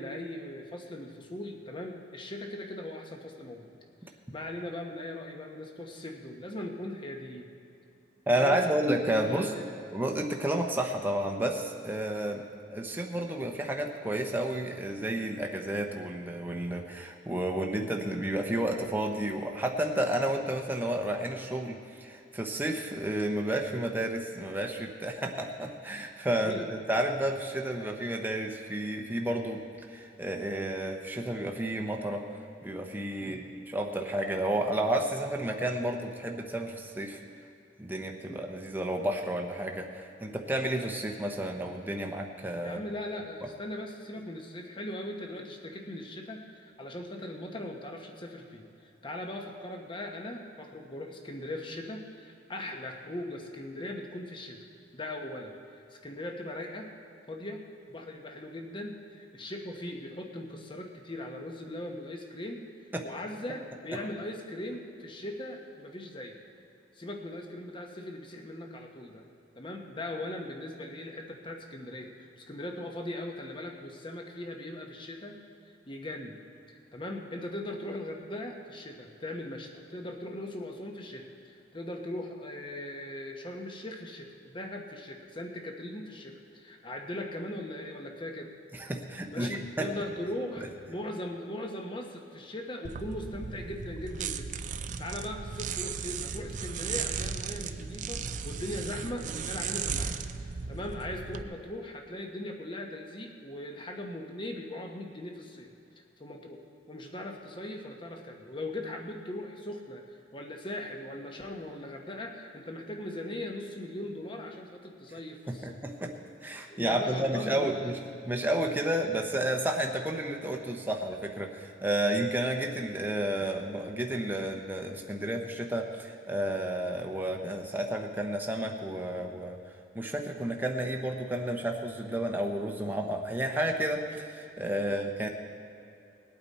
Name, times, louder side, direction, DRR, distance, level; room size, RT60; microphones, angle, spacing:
voice 1, 0.0-3.7 4.1-7.5 8.3-8.7 9.2-9.6 26.4-26.7 33.2-33.4 38.2-38.4 42.6-54.6 54.9-56.9 57.3-57.6 57.9-62.7 63.0-66.4 67.0-69.2 69.5-75.4 75.9-76.4 76.7-88.5 89.3-105.7 106.2-106.6 106.9-110.0 110.3-115.8 116.7-117.9 134.8-135.0, left 1 dB, 30° left, 2 dB, 1.2 m, -39 dB
voice 2, 8.3-9.5 9.9-12.4 12.7-29.6 29.9-32.3 32.6-37.2 37.8-42.8 43.4-43.5 62.9-63.1 63.9-64.0 88.7-89.9 115.5-116.1 116.4-129.6 129.9-135.3, right 1 dB, 10° right, 2 dB, 0.8 m, -31 dB
sound 1, 92.8-101.4, right 6 dB, 45° right, 0.5 m, -36 dB
20.0 x 8.8 x 4.2 m, 2.7 s
head